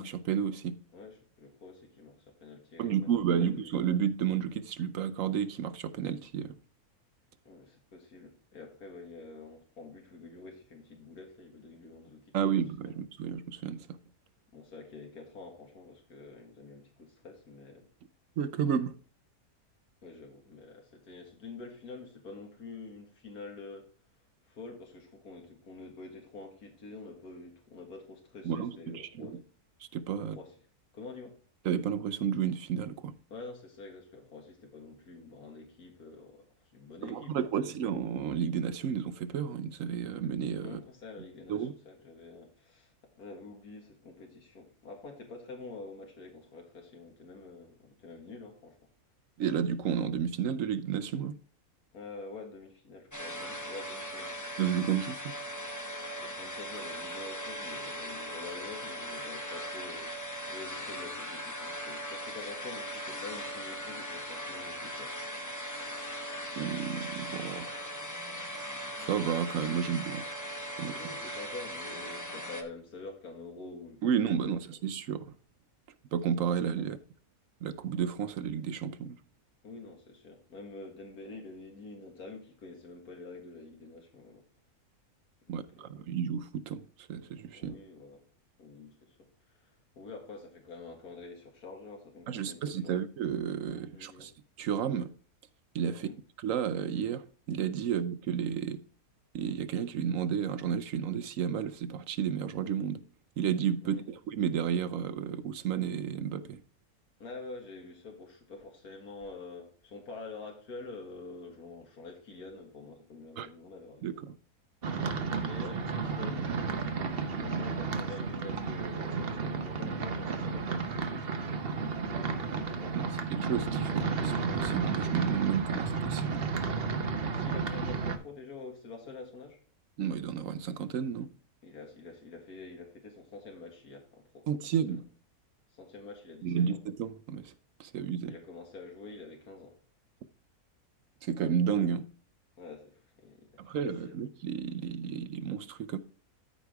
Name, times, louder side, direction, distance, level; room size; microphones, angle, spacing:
voice 1, 0.0-0.8 2.8-6.5 12.3-14.0 18.4-18.9 28.4-29.4 29.9-30.4 31.6-33.2 37.0-40.8 41.5-41.7 49.4-51.4 54.6-55.3 66.6-67.9 69.0-70.2 70.8-71.0 74.0-75.3 76.1-77.0 77.6-79.2 85.5-86.8 87.1-87.7 92.3-94.3 94.6-95.1 95.7-96.1 96.4-98.8 99.3-103.0 103.4-106.6 113.4-113.5 114.0-114.4 122.9-123.0 123.3-126.5 130.0-131.3 134.5-135.0 136.4-137.5 137.8-138.4 141.2-142.1 143.6-146.0, right 8 dB, 65° right, 1.0 m, -32 dB
voice 2, 0.9-3.7 7.5-12.3 12.9-13.0 14.5-17.9 20.0-23.9 24.4-29.4 30.1-30.5 30.9-31.4 33.3-36.4 36.7-37.7 40.6-48.8 51.9-54.6 56.2-65.1 70.9-74.6 76.8-76.9 79.6-84.4 85.5-86.1 87.5-88.2 88.6-89.2 89.5-93.0 93.9-94.3 95.9-96.2 103.8-104.0 107.2-114.2 115.4-123.1 127.1-129.6 131.6-134.8 135.7-136.8 138.3-139.8 142.6-143.8 144.1-144.2, left 3 dB, 80° left, 2.3 m, -47 dB
sound 1, 53.1-72.6, equal, 15° left, 0.8 m, -39 dB
sound 2, 114.8-128.2, right 5 dB, 45° right, 1.0 m, -32 dB
13.5 x 4.7 x 3.5 m
omnidirectional pair, 1.6 m